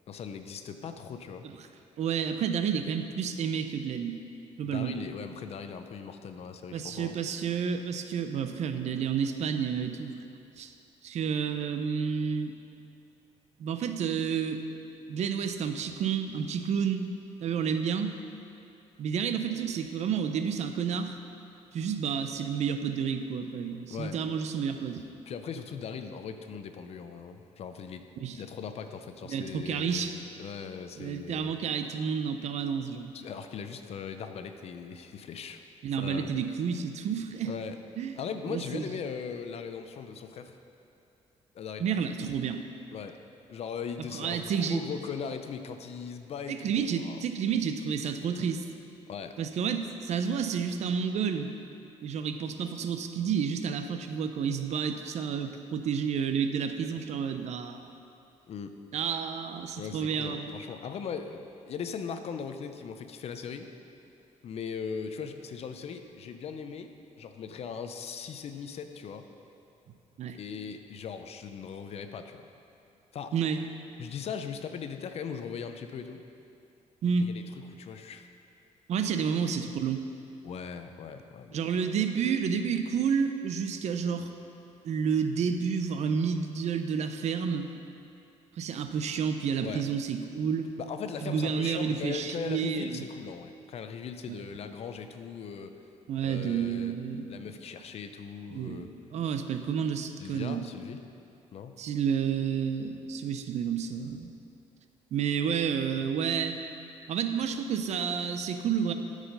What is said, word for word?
Non, ça n'existe pas trop, tu vois. Ouais, après, Daryl est quand même plus aimé que Glenn. Globalement. Daryl est... Ouais, après, Daryl est un peu immortel dans la série. Parce que, parce que, parce que, bah, frère, il est en Espagne et tout. Parce que, euh... bah, en fait, euh... Glenn West, c'est un petit con, un petit clown. T'as vu, on l'aime bien. Mais Daryl, en fait, le truc, c'est que vraiment, au début, c'est un connard. Puis juste, bah, c'est le meilleur pote de Rick, quoi. C'est ouais. littéralement juste son meilleur pote. Puis après, surtout, Daryl, en vrai, tout le monde dépend de lui. En... Genre, en fait, il, est... oui. il a trop d'impact, en fait. Genre, il est trop carré. Ouais, c'est littéralement carré tout le monde en permanence. Genre. Alors qu'il a juste euh, une arbalète et des, des flèches. Une arbalète euh... et des couilles, c'est tout, frère. Ouais. Arrête, moi, j'ai bien aimé euh, la rédemption de son frère. Merle, trop bien. Ouais. Genre, euh, il était ah, un gros, gros connard et tout, et quand il se bat. Tu sais que limite, j'ai, que limite, j'ai trouvé ça trop triste. Ouais. Parce qu'en fait, ça se voit, c'est juste un mongol. Et genre, il pense pas forcément de ce qu'il dit, et juste à la fin, tu le vois quand il se bat et tout ça pour protéger euh, les mecs de la prison. Je suis en mode, ah, mm. ah c'est ouais, trop bien. Cool, franchement. Après, moi, il y a des scènes marquantes dans Walking Dead qui m'ont fait kiffer la série. Mais euh, tu vois, c'est le genre de série, j'ai bien aimé. Genre, je mettrais un six virgule cinq sept, tu vois. Ouais. Et genre, je ne reverrai pas, tu vois. Enfin, ouais. je dis ça, je me suis tapé des détails quand même où je revoyais un petit peu et tout. Il mm. y a des trucs où tu vois. Je... En fait, il y a des moments où c'est trop long. Ouais, ouais, ouais. Genre, le début, le début est cool jusqu'à genre le début, voire le middle de la ferme. Après, c'est un peu chiant, puis à la ouais. prison, c'est cool. Bah, en fait, la ferme, le gouverneur, il nous fait chier. C'est cool, non, ouais. Quand elle reveal, tu sais, de la grange et tout. Euh, ouais, euh, de. La meuf qui cherchait et tout. Euh... Oh, elle s'appelle comment de cette conne ? Sylvie ? Non ? Si le. Si oui, c'est comme ça. Mais ouais, euh, ouais. En fait, moi, je trouve que ça, c'est cool, ouais.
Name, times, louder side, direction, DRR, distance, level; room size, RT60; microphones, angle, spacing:
voice 1, 0.1-1.5 4.6-7.2 23.9-24.2 25.3-28.1 28.3-31.5 33.1-35.6 36.0-36.4 37.4-37.8 38.2-40.6 41.5-41.9 42.9-43.2 43.5-47.2 49.1-49.4 58.5-58.8 59.8-63.7 64.4-69.2 70.3-72.4 73.1-73.3 74.0-76.2 77.2-78.3 80.4-81.6 89.6-89.8 90.8-95.7 96.2-96.9 97.3-98.9 100.2-101.0 101.5-101.8, left 6 dB, 55° left, 8 dB, 0.6 m, -39 dB
voice 2, 2.0-4.2 4.6-5.0 6.7-10.1 10.6-10.7 11.0-12.6 13.6-14.6 15.1-17.1 17.4-18.2 19.0-21.1 21.7-25.0 28.2-28.4 29.2-30.2 31.0-33.1 35.8-37.5 38.0-38.2 38.5-38.8 41.8-42.6 44.1-44.8 46.5-48.6 49.4-51.5 52.0-57.8 58.9-60.6 70.2-70.4 73.3-73.6 77.0-77.3 78.9-80.1 81.5-84.3 84.8-87.7 88.6-90.7 91.2-93.0 94.3-94.4 96.1-97.3 98.5-100.7 101.8-104.3 105.1-106.6 107.1-108.9, right 7 dB, 60° right, 8 dB, 0.6 m, -30 dB
12.5 x 4.9 x 5.4 m, 2.6 s
cardioid pair, 130°, 13 cm